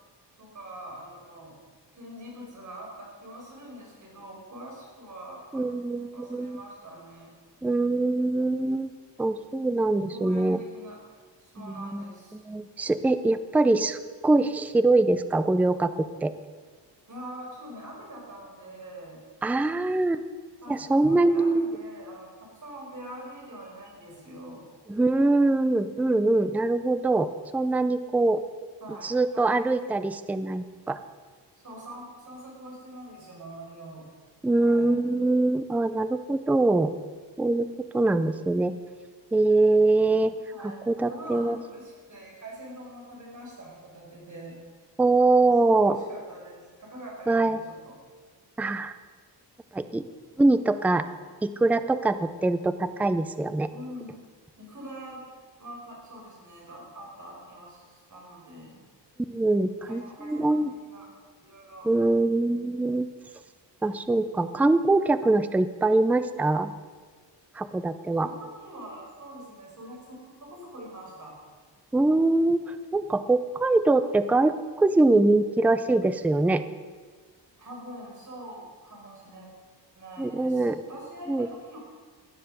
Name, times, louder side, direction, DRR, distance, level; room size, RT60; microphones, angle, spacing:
voice 1, 0.4-1.6 1.9-5.7 6.1-7.3 10.1-11.0 11.4-12.4 17.1-19.2 20.6-24.7 28.8-29.7 31.6-34.1 34.6-34.9 40.5-44.6 45.6-48.0 53.7-54.2 54.6-55.3 55.6-58.8 59.8-61.1 61.4-61.9 68.1-71.3 77.6-79.5 79.9-81.8, right 1 dB, 40° right, -2 dB, 5.5 m, -44 dB
voice 2, 5.5-6.6 7.6-8.9 9.2-10.6 11.7-12.0 12.3-14.0 14.2-16.3 19.4-20.2 20.7-21.8 24.9-27.3 27.5-28.4 29.0-31.0 34.4-36.9 37.4-37.7 37.9-38.7 39.3-40.3 40.9-41.6 45.0-46.0 47.3-47.6 48.6-48.9 49.7-50.0 50.4-51.0 51.4-53.7 59.3-60.7 61.9-63.1 63.8-66.7 67.6-68.3 71.9-76.6 80.2-80.8 81.3-81.5, right 2 dB, 5° right, 12 dB, 0.4 m, -23 dB
17.5 x 10.0 x 6.8 m, 1.5 s
wide cardioid pair, 165°, 44 cm